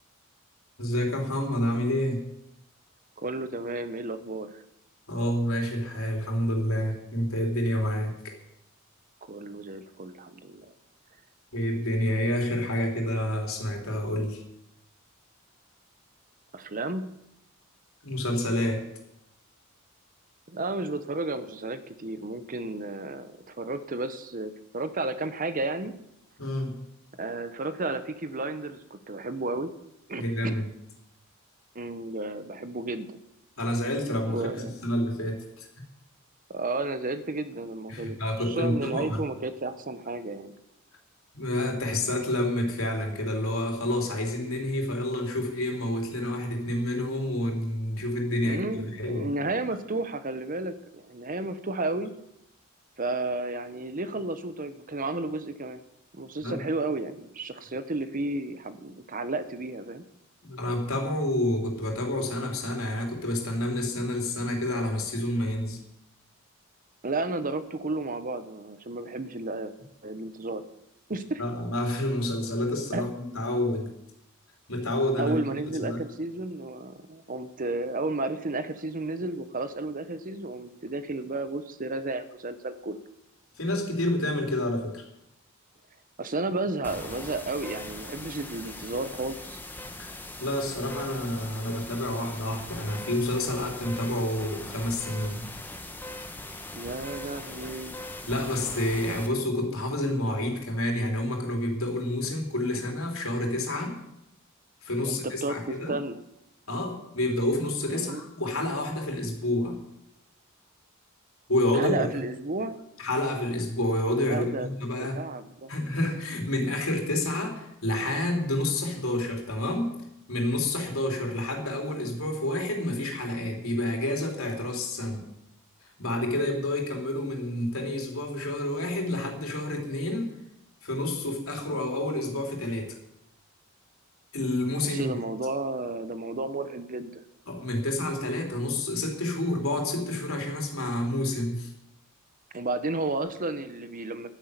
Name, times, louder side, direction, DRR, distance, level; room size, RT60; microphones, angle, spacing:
voice 1, 0.8-2.2 5.1-8.4 11.5-14.4 18.0-18.8 26.4-26.8 30.2-30.7 33.6-35.7 37.9-39.2 41.3-48.6 48.9-49.3 56.4-56.6 60.4-65.8 71.4-73.9 74.7-76.0 83.6-85.0 90.0-95.5 98.2-104.0 104.8-106.0 106.7-109.8 111.5-112.1 113.0-115.2 115.7-119.9 120.3-125.2 126.0-130.3 130.8-133.0 134.3-135.1 137.5-141.7, left 1 dB, 80° left, 2 dB, 3.7 m, -29 dB
voice 2, 3.2-4.6 9.3-10.7 16.5-17.1 20.5-25.9 27.2-29.7 30.1-30.2 31.7-33.2 34.3-34.8 36.5-38.2 38.4-40.5 48.4-52.1 53.0-55.8 56.1-60.0 67.0-69.7 70.0-70.7 71.1-71.4 72.9-73.0 75.2-83.0 86.2-89.6 96.7-98.0 102.7-102.8 105.0-106.2 107.9-108.2 111.7-112.8 114.2-114.7 115.0-115.7 134.8-137.2 142.5-144.3, right 2 dB, 40° right, 12 dB, 1.0 m, -32 dB
sound 1, 86.8-99.3, left 1 dB, 10° left, 1.4 m, -40 dB
12.5 x 10.0 x 8.2 m, 0.83 s
head